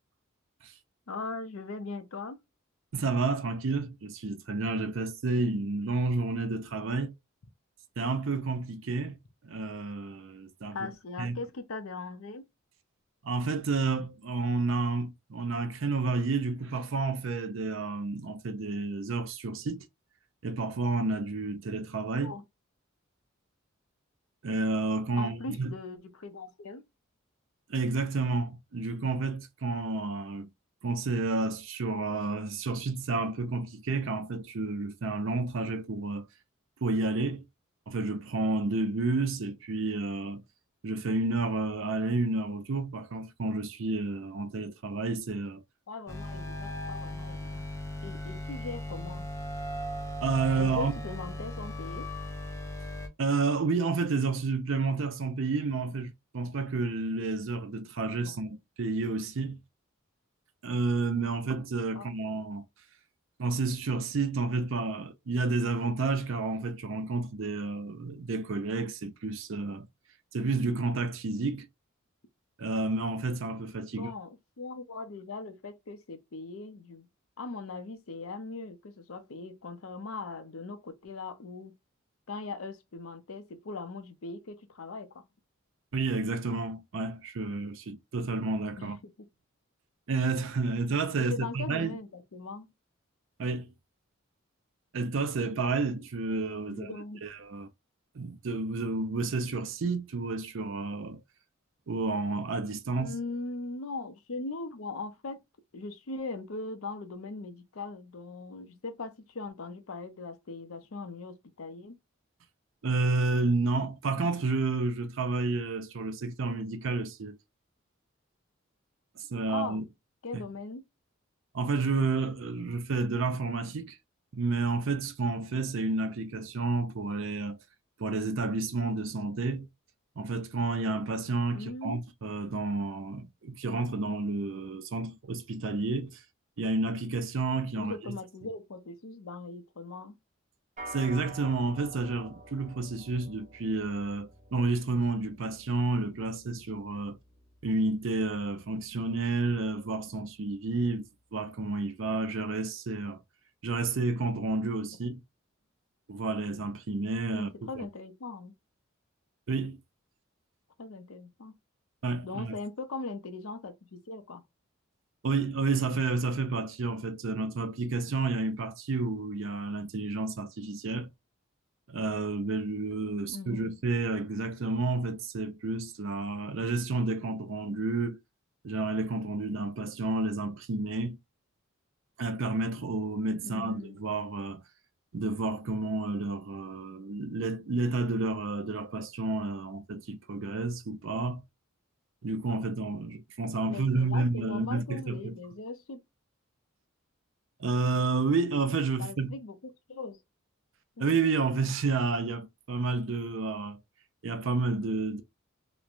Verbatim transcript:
Oh, je vais bien et toi? Ça va, tranquille. Je suis très bien. J'ai passé une longue journée de travail. C'était un peu compliqué. Euh, c'était un peu Ah, c'est, ah, compliqué. qu'est-ce qui t'a dérangé? En fait, euh, on a, un- on a un créneau varié. Du coup, parfois, on fait des, euh, on fait des heures sur site et parfois, on a du télétravail. Oh, Et, euh, quand, en plus de, du présentiel. exactement. Du coup, en fait, quand, euh, quand c'est euh, sur, euh, sur site, c'est un peu compliqué car en fait, je, je fais un long trajet pour, euh, pour y aller. En fait, je prends deux bus et puis euh, je fais une heure euh, aller, une heure retour. Par contre, quand je suis euh, en télétravail, c'est euh, Pas vraiment évident, pas vraiment évident. Et, et tu gères comment? Les heures euh, supplémentaires sont payées? euh, oui, en fait, les heures supplémentaires sont payées, mais en fait, je pense pas que les heures de trajet Oh, sont payées aussi. Euh, mais en fait, euh, quand ok. Quand c'est sur site, en fait, pas- il y a des avantages car en fait, tu rencontres des, euh, des collègues, c'est plus, euh, c'est plus du contact physique, Euh, mais en fait, c'est un peu fatigant. Bon, si on voit déjà le fait que c'est payé, du... à mon avis, c'est à mieux que ce soit payé, contrairement à de nos côtés là où quand il y a heures supplémentaires, c'est pour l'amour du pays que tu travailles, quoi. Oui, exactement. Ouais, je, suis totalement d'accord. Et, et toi, c'est C'est c'est dans quel pareil? domaine exactement? Oui. Et toi, c'est pareil, tu, euh, vous avez des, euh, de, vous, vous bossez sur site ou sur, euh, ou en, à distance? Hmm, non, chez nous, bon, en fait, je suis un peu dans le domaine médical, donc je ne sais pas si tu as entendu parler de la stérilisation en milieu hospitalier. Euh, non. Par contre, je, je travaille euh, sur le secteur médical aussi. C'est, euh, Oh, quel domaine? en fait, je, je fais de l'informatique, mais en fait, ce qu'on fait, c'est une application pour les, pour les établissements de santé. En fait, quand il y a un patient qui Hmm, rentre euh, dans, qui rentre dans le centre hospitalier, il y a une application qui Vous enregistre. automatisez le processus d'enregistrement. C'est exactement, en fait, ça gère tout le processus depuis euh, l'enregistrement du patient, le placer sur euh, une unité euh, fonctionnelle, euh, voir son suivi, voir comment il va, gérer ses, euh, gérer ses comptes rendus aussi, pouvoir les imprimer. Hmm, euh, c'est très pouvoir- intéressant, hein, Oui, très intéressant. ouais, Donc, c'est ouais. un peu comme l'intelligence artificielle, quoi. Oui, oui, ça fait, ça fait partie, en fait, de notre application. Il y a une partie où il y a l'intelligence artificielle. Euh, ben, le- ce que je Mhm. fais exactement, en fait, c'est plus la, la gestion des comptes rendus, gérer les comptes rendus d'un patient, les imprimer, et permettre aux médecins de Hmm, voir, euh, de voir comment euh, leur, euh, l'é- l'état de leur, euh, de leur patient, euh, en fait, il progresse ou pas. Du coup, en fait, on- je je pense à un peu Mais le là, même, c'est euh, même normal que vous secteur que ayez toi. des heures sup. Euh, oui, en fait, je Ça fais explique beaucoup de choses. oui, oui, en fait, il y a, il y a pas mal de, euh, il y a pas mal de,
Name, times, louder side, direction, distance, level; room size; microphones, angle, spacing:
voice 1, 1.1-2.4 10.7-12.4 22.2-22.4 25.1-26.8 45.9-47.6 48.0-49.3 50.6-52.1 58.2-58.4 61.9-62.4 73.9-74.3 74.6-77.1 77.4-81.7 82.3-85.2 88.8-88.9 91.2-92.7 96.7-97.2 103.0-105.4 105.7-112.0 119.5-119.8 120.2-120.8 131.5-132.0 137.7-140.2 157.3-158.5 160.8-161.5 162.2-164.4 173.3-173.8 183.4-184.0 193.7-196.0 199.0-199.6 199.9-200.2, left 3 dB, 85° left, 0.6 m, -39 dB
voice 2, 2.9-7.1 8.0-9.2 9.4-10.8 11.2-11.4 13.2-19.9 20.4-22.3 24.4-25.8 27.7-30.5 30.8-36.3 36.8-37.4 37.9-40.4 40.8-45.6 50.2-50.9 53.2-59.6 60.6-62.7 63.4-69.9 70.3-71.7 72.6-74.1 85.9-89.0 90.1-92.0 93.4-93.7 94.9-97.7 98.1-101.2 101.9-103.2 112.8-117.4 119.2-119.9 120.3-120.4 121.5-124.0 124.3-127.6 128.0-129.7 130.2-136.2 136.6-138.1 140.9-147.2 147.6-151.1 151.3-153.2 153.6-155.2 156.1-157.5 157.7-157.9 159.5-159.8 162.0-162.6 165.2-171.1 171.9-178.2 178.6-181.2 182.2-184.6 185.1-191.4 192.2-195.4 197.6-199.4 201.0-203.8 204.2-205.2, right 3 dB, 65° right, 0.5 m, -30 dB
sound 1, 46.1-53.1, left 1 dB, 15° left, 0.6 m, -37 dB
sound 2, 140.8-150.3, right 2 dB, 35° right, 0.7 m, -50 dB
3.1 x 2.1 x 2.5 m
head